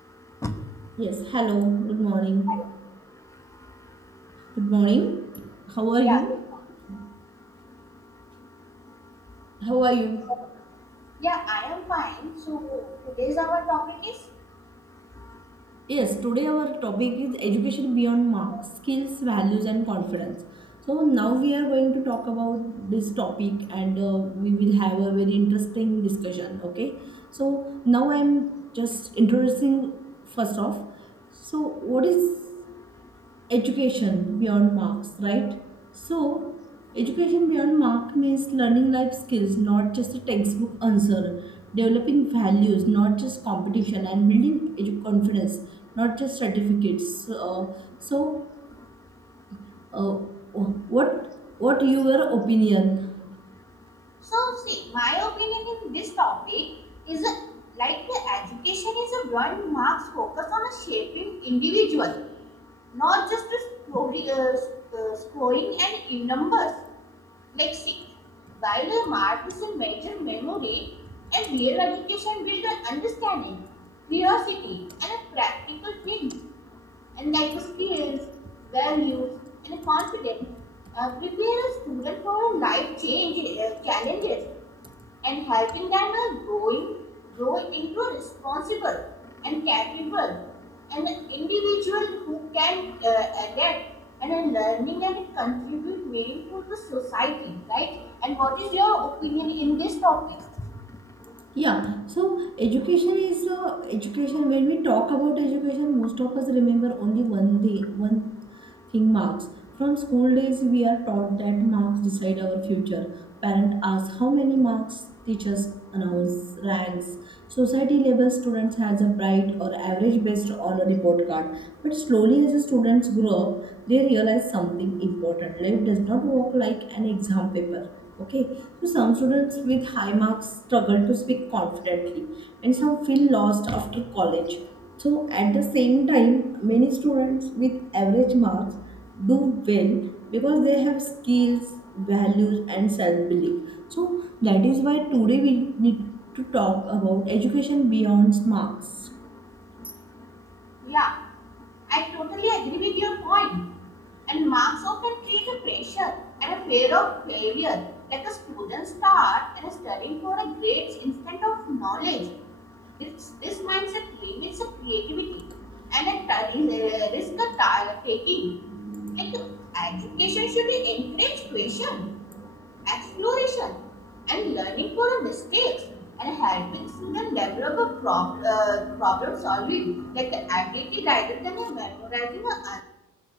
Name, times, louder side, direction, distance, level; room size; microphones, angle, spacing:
voice 1, 1.0-2.6 4.6-6.3 6.9-7.1 9.6-10.3 15.9-20.4 20.9-27.0 27.3-28.4 28.7-30.0 30.4-30.9 31.5-32.4 33.5-35.6 36.1-36.5 36.9-45.6 46.0-47.8 48.1-48.5 49.9-51.3 51.6-53.3 101.6-108.3 108.9-109.5 109.8-115.0 115.3-127.9 128.2-134.6 135.0-138.8 139.2-146.1 146.3-148.8 168.8-169.4 170.0-170.4 172.0-172.1 172.4-172.5, right 3 dB, 15° right, 1.0 m, -23 dB
voice 2, 11.2-12.8 13.2-14.1 54.3-56.7 57.1-57.4 57.8-62.2 63.0-64.7 64.9-66.7 67.6-67.9 68.6-70.8 71.3-73.6 74.1-76.3 77.2-78.2 78.7-79.3 79.7-80.4 81.0-84.4 85.2-86.9 87.4-89.0 89.4-90.4 90.9-93.8 94.2-96.6 96.9-97.9 98.2-100.2 150.9-151.2 151.9-153.6 154.3-156.2 156.4-157.8 158.1-162.3 163.0-163.1 163.4-165.3 165.9-168.5 169.2-169.4 169.7-172.1 172.9-173.7 174.3-175.8 176.2-182.8, left 1 dB, 10° left, 1.0 m, -26 dB
15.5 x 13.0 x 6.2 m
wide cardioid pair, 175°, 32 cm